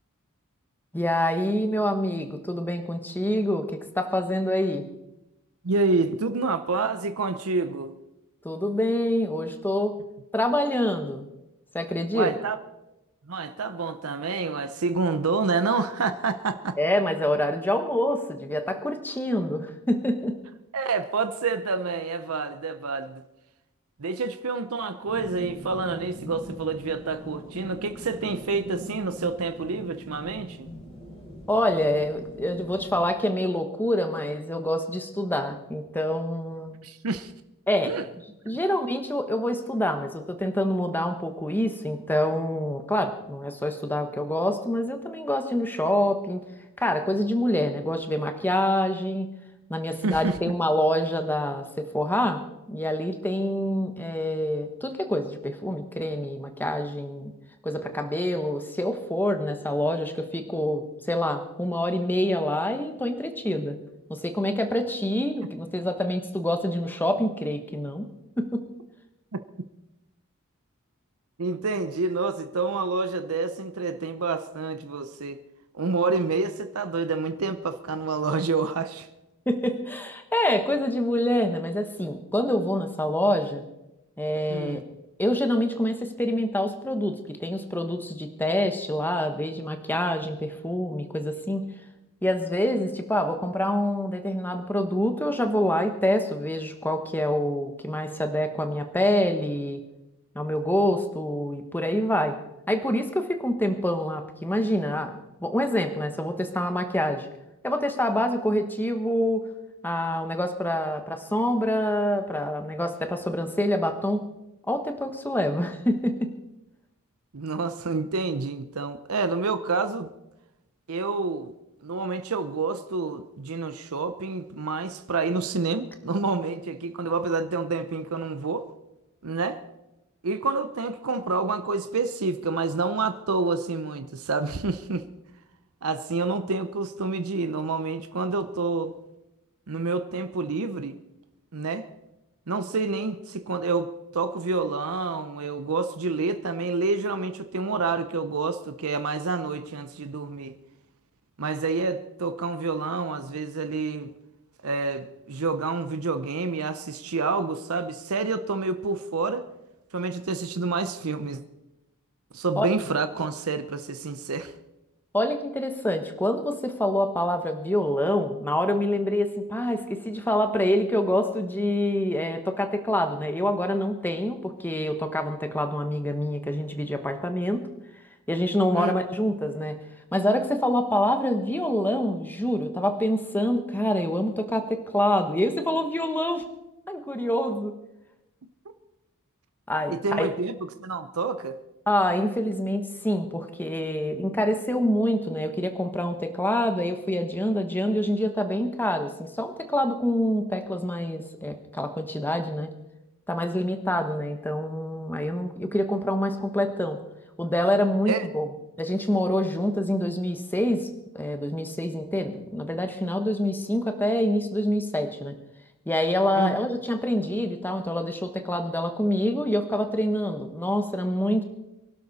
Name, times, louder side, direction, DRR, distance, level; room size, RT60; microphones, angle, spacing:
voice 1, 0.9-4.8 8.4-9.9 10.3-11.2 11.7-12.3 16.8-20.3 31.5-36.8 37.7-37.9 38.4-46.4 46.8-49.3 49.7-52.4 52.7-57.3 57.6-63.8 64.1-68.1 68.4-68.6 79.5-83.6 84.2-84.8 85.2-91.6 92.2-99.8 100.3-102.3 102.7-105.1 105.4-107.3 107.6-109.5 109.8-114.2 114.7-116.3 162.6-162.7 165.1-177.6 178.3-179.7 180.1-186.4 186.9-187.7 189.7-190.3 191.9-202.7 203.3-207.0 207.4-208.5 208.8-210.9 211.1-215.3 215.9-221.4, left 1 dB, 10° left, 6 dB, 1.2 m, -26 dB
voice 2, 5.6-8.0 12.1-12.6 13.3-16.8 20.7-23.2 24.0-30.7 36.8-37.3 37.9-38.1 50.0-50.4 69.3-69.4 71.4-75.4 75.7-79.1 84.5-84.8 117.3-120.1 120.9-121.5 121.8-128.7 129.2-129.6 130.2-135.0 135.8-138.9 139.7-141.0 141.5-141.9 142.5-150.5 151.4-154.1 154.6-159.5 159.9-161.4 162.3-164.5 178.8-178.9 189.9-191.6 208.0-208.3 216.4-216.7, right 4 dB, 75° right, 10 dB, 0.8 m, -28 dB
sound 1, 25.1-33.0, equal, 30° left, 5.0 m, -42 dB
24.0 x 11.5 x 4.2 m, 0.96 s
head